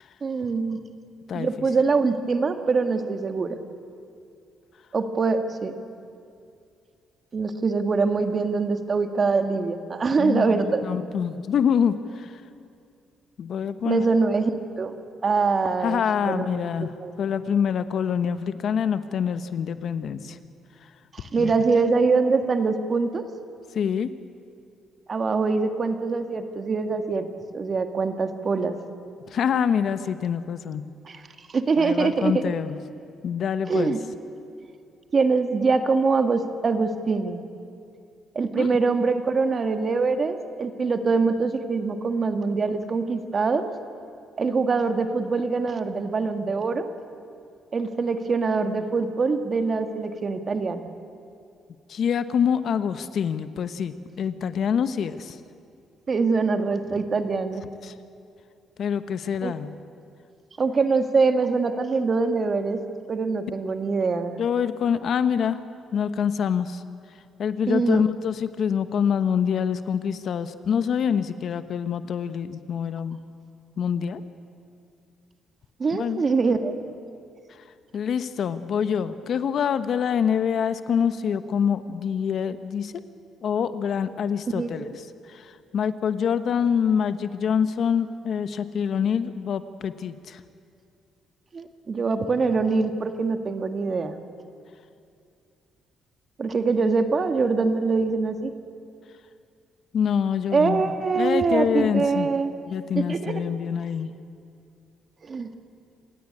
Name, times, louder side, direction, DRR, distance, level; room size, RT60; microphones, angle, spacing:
voice 1, 0.2-0.8 1.3-3.6 4.9-5.7 7.3-10.8 13.8-14.5 14.8-15.0 15.2-16.5 16.8-17.1 21.1-23.2 25.1-27.3 27.5-28.7 31.1-31.2 31.5-32.4 33.7-34.0 35.1-37.4 38.4-43.7 44.4-46.9 47.7-50.8 56.1-57.6 59.4-59.5 60.6-62.8 63.1-64.3 67.7-68.0 75.8-76.7 84.5-85.0 91.5-94.1 96.4-98.5 100.5-102.5 102.9-103.4 105.2-105.5, right 4 dB, 40° right, 7 dB, 1.8 m, -24 dB
voice 2, 1.3-1.7 10.2-10.6 10.8-12.3 13.4-14.0 15.8-16.9 17.2-20.4 21.4-21.5 23.7-24.1 29.3-30.8 31.8-32.8 33.2-33.9 38.6-38.7 51.9-55.4 57.8-57.9 58.8-59.8 64.4-65.6 65.9-66.8 67.4-73.2 73.8-74.2 75.9-76.2 77.9-83.0 83.4-84.9 85.3-90.4 99.9-102.3 102.7-104.1, left 7 dB, 65° left, 12 dB, 1.1 m, -25 dB
27.5 x 16.5 x 8.7 m, 2.4 s
cardioid pair, 90°, 0 cm